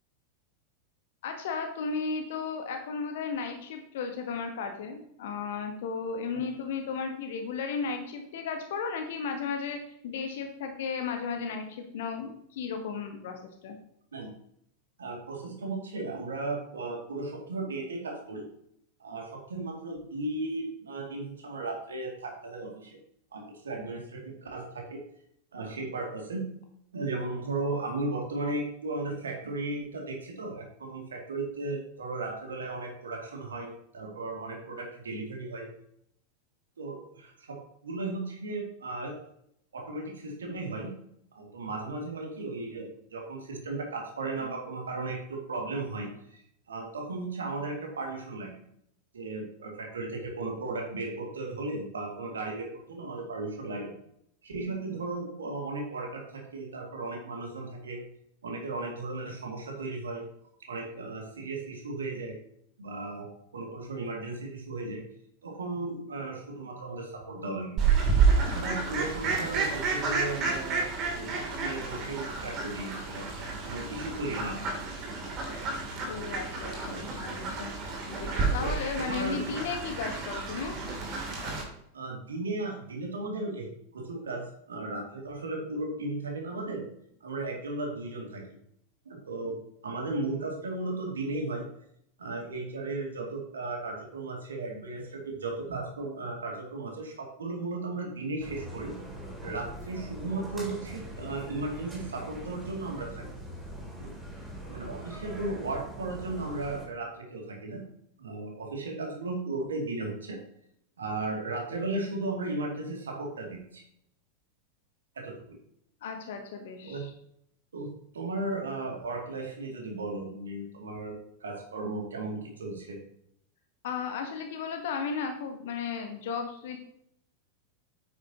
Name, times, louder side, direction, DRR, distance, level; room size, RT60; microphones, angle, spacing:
voice 1, 1.2-13.8 76.1-77.7 78.1-80.8 116.0-117.1 123.8-126.8, left 5 dB, 55° left, 5 dB, 1.3 m, -35 dB
voice 2, 15.0-18.5 19.0-23.0 23.3-25.0 25.5-26.5 26.9-35.7 36.8-39.1 39.7-40.9 41.3-48.6 49.1-53.9 54.4-58.0 58.4-60.2 60.7-62.4 62.8-63.3 63.5-65.0 65.4-67.8 68.3-70.8 71.1-74.8 76.9-77.0 78.6-79.6 81.9-86.8 87.2-88.4 89.0-89.5 89.8-91.7 92.2-98.9 99.4-103.2 104.0-104.1 104.7-107.9 108.2-110.4 111.0-113.8 115.2-115.6 116.8-117.1 117.7-117.9 118.1-123.0, right 2 dB, 70° right, 0 dB, 2.5 m, -35 dB
Fowl, 67.8-81.6, right 4 dB, 35° right, 3.0 m, -30 dB
sound 1, 98.4-106.9, right 1 dB, 10° right, 3.4 m, -42 dB
9.4 x 9.0 x 3.0 m, 0.71 s
figure-of-eight pair, 90°, 0 cm